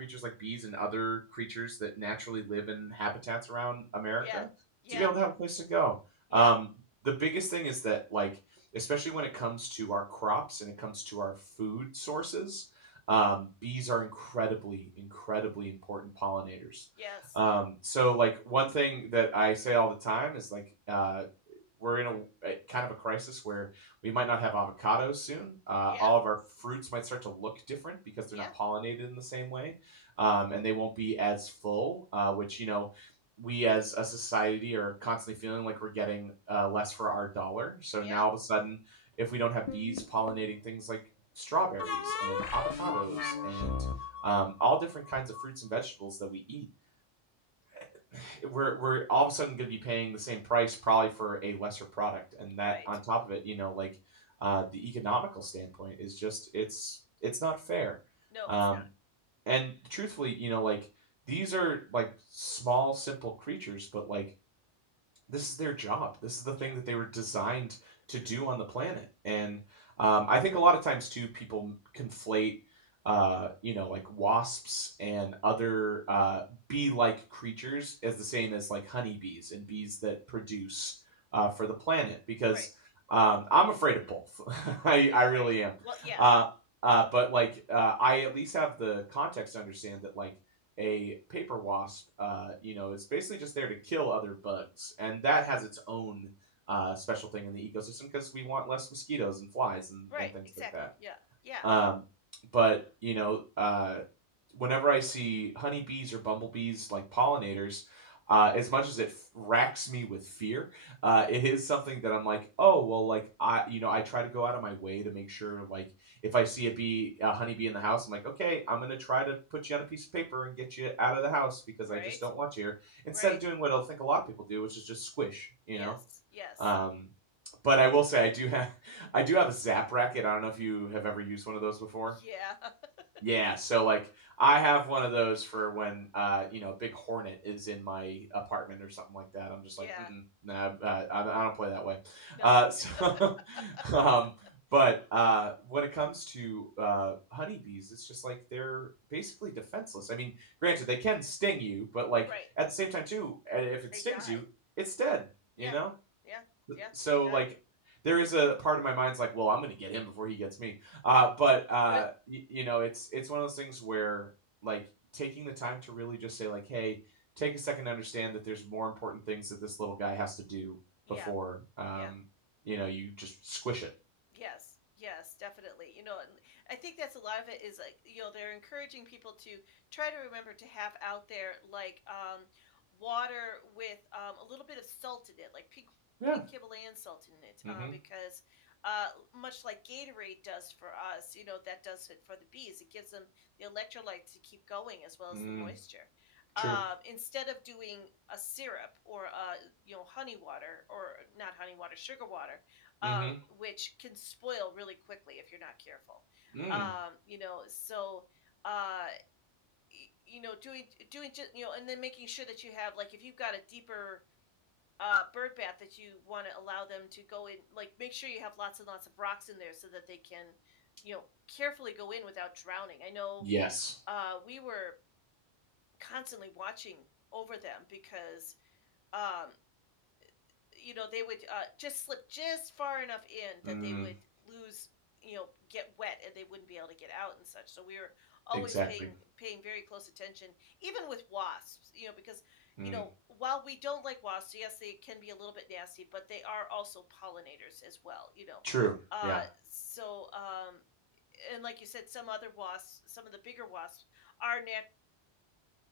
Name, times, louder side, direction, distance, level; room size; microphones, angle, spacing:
voice 1, 0.0-4.5 4.9-5.9 6.3-6.7 7.0-8.3 8.7-11.3 11.6-16.8 17.3-20.6 20.9-21.3 21.8-28.0 28.3-33.1 33.4-41.0 41.4-43.8 44.2-46.7 47.7-47.8 48.1-53.9 54.4-58.0 58.5-58.8 59.5-60.9 61.3-64.3 65.3-72.6 73.0-81.0 81.3-82.7 83.1-85.7 86.2-86.5 86.8-90.3 90.8-96.3 96.7-100.3 100.7-100.9 101.6-102.0 102.5-104.0 104.5-119.4 119.6-124.2 124.5-125.9 126.6-127.1 127.6-132.2 133.2-140.2 140.4-144.3 144.7-152.3 152.6-154.4 154.8-155.3 155.6-155.9 156.9-157.5 158.0-162.1 162.5-164.3 164.6-164.8 165.1-167.0 167.4-170.8 171.1-172.2 172.7-173.9 186.2-186.4 187.6-187.9 195.3-195.7 196.6-196.8 203.0-203.3 206.5-206.9 223.4-224.0 233.6-234.1 238.7-238.9 242.8-243.0 248.6-248.9 249.2-249.4, right 4 dB, 50° right, 0.6 m, -31 dB
voice 2, 17.0-17.4 25.9-26.1 28.3-28.5 38.0-38.3 52.6-52.9 58.3-58.8 66.6-66.8 68.2-68.4 82.5-82.7 85.0-85.5 85.8-86.2 100.1-101.2 101.4-101.7 121.9-122.3 123.1-123.4 125.7-126.0 126.3-126.6 132.1-132.7 139.7-140.1 142.3-142.5 143.7-143.9 152.3-152.5 153.9-154.4 155.6-155.8 156.2-156.4 156.7-157.4 161.9-162.0 171.1-171.3 171.9-172.1 174.3-174.6 175.0-185.9 186.3-193.3 193.6-208.2 208.6-209.2 209.9-210.9 211.1-214.2 215.0-220.8 221.0-223.4 224.1-224.9 226.0-227.0 227.3-228.5 229.1-229.5 230.7-234.2 234.4-234.9 235.2-248.6 249.1-249.5 249.9-250.8 251.4-254.8, left 9 dB, 80° left, 0.9 m, -42 dB
sound 1, 39.7-40.5 41.8-45.4, left 7 dB, 55° left, 0.4 m, -36 dB
3.6 x 2.1 x 4.2 m
omnidirectional pair, 1.2 m